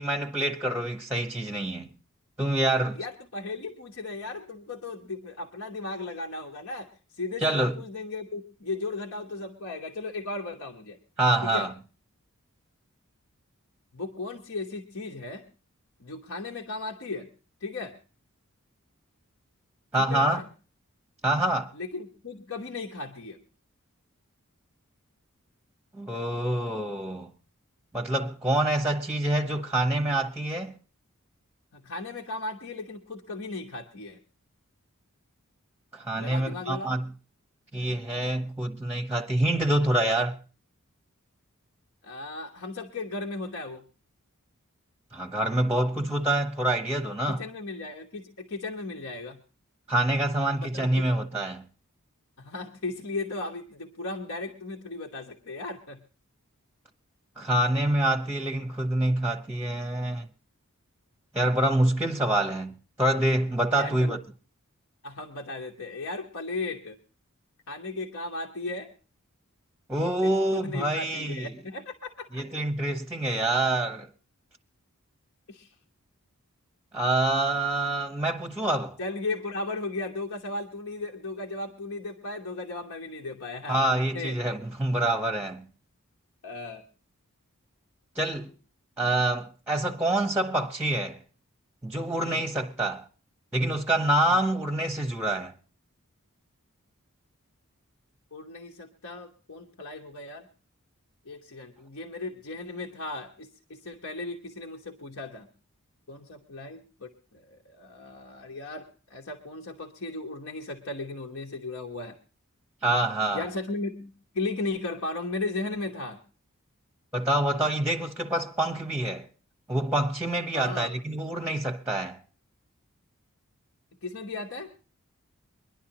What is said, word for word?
Manipulate कर रहे हो, एक सही चीज नहीं है तुम यार। यार तो पहेली पूछ रहे हैं यार, तुमको तो दि- अपना दिमाग लगाना होगा ना। सीधे चलो। सवाल पूछ देंगे तो ये जोड़ घटाओ तो सबको आएगा। चलो एक और बताओ मुझे। हाँ ठीक है। हाँ। वो कौन सी ऐसी चीज है जो खाने में काम आती है, ठीक है, हाँ। ठीक है हाँ ना, हाँ। हाँ। लेकिन खुद कभी नहीं खाती है। ओ, मतलब कौन ऐसा चीज है जो खाने में आती है? खाने में काम आती है लेकिन खुद कभी नहीं खाती है। खाने लगाओ में दिमाग काम लगाओ। आती है, खुद नहीं खाती। हिंट दो थोड़ा यार। आ, हम सबके घर में होता है वो। हाँ, घर में बहुत कुछ होता है, थोड़ा आइडिया दो ना। किचन में मिल जाएगा, किच, किचन में मिल जाएगा। खाने का सामान बताओ किचन ही में जल्दी। होता है। हाँ तो इसलिए तो अभी जो पूरा हम डायरेक्ट तुम्हें थोड़ी बता सकते हैं यार। खाने में आती है लेकिन खुद नहीं खाती है। यार बड़ा मुश्किल सवाल है। थोड़ा दे, बता, यार तू ही चलो बता। हम बता देते हैं यार, प्लेट खाने के काम आती है लेकिन ओ खुद नहीं खाती है। भाई, ये तो इंटरेस्टिंग है यार। आ, मैं पूछूं अब? चल ये बराबर हो गया, दो का सवाल तू नहीं दे, दो का जवाब तू नहीं दे पाया, दो का जवाब मैं भी नहीं दे पाया। हाँ, ये चीज है। बराबर है। अ, चल। आ, ऐसा कौन सा पक्षी है जो उड़ नहीं हम्म, सकता लेकिन उसका नाम उड़ने से जुड़ा है? उड़ नहीं सकता, कौन फ्लाई होगा यार। एक सेकंड, ये मेरे जहन में था, इस इससे पहले भी किसी ने मुझसे पूछा था कौन सा फ्लाई, बट यार यार ऐसा कौन सा पक्षी है जो उड़ नहीं सकता लेकिन उड़ने से जुड़ा हुआ है। हाँ यार हाँ। सच में मैं क्लिक नहीं कर पा रहा हूँ, मेरे जहन में था। बताओ बताओ, ये देख, उसके पास पंख भी है। वो पक्षी में भी हाँ आता है हाँ, लेकिन वो उड़ नहीं सकता है। किस में भी आता है।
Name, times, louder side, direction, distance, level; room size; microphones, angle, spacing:
voice 1, 0.0-1.9 2.4-3.0 7.4-7.7 11.2-11.7 19.9-20.4 21.2-21.7 25.9-27.3 27.9-30.7 35.9-37.1 37.7-40.4 45.1-47.4 49.9-51.6 57.4-60.3 61.3-62.7 63.0-64.2 69.9-71.5 72.3-74.1 76.9-79.0 83.7-85.6 88.1-88.5 89.0-91.2 91.8-93.1 93.5-95.5 112.8-113.4 117.1-119.3 119.7-122.2, right 1 dB, 5° right, 0.9 m, -26 dB
voice 2, 2.9-11.0 11.4-11.7 13.9-15.4 16.0-17.3 17.6-18.0 20.0-20.5 21.7-23.4 31.7-34.2 36.2-36.9 42.0-43.8 47.3-49.4 50.5-50.9 52.4-56.0 63.7-64.1 65.0-67.0 67.7-68.9 70.2-72.5 75.5-75.7 79.0-83.8 84.1-84.4 86.4-86.8 92.2-92.5 94.3-94.4 98.3-100.5 101.2-105.5 106.1-112.2 113.3-116.2 120.5-121.0 124.0-124.7, left 3 dB, 70° left, 1.2 m, -36 dB
23.5 x 11.0 x 2.9 m
head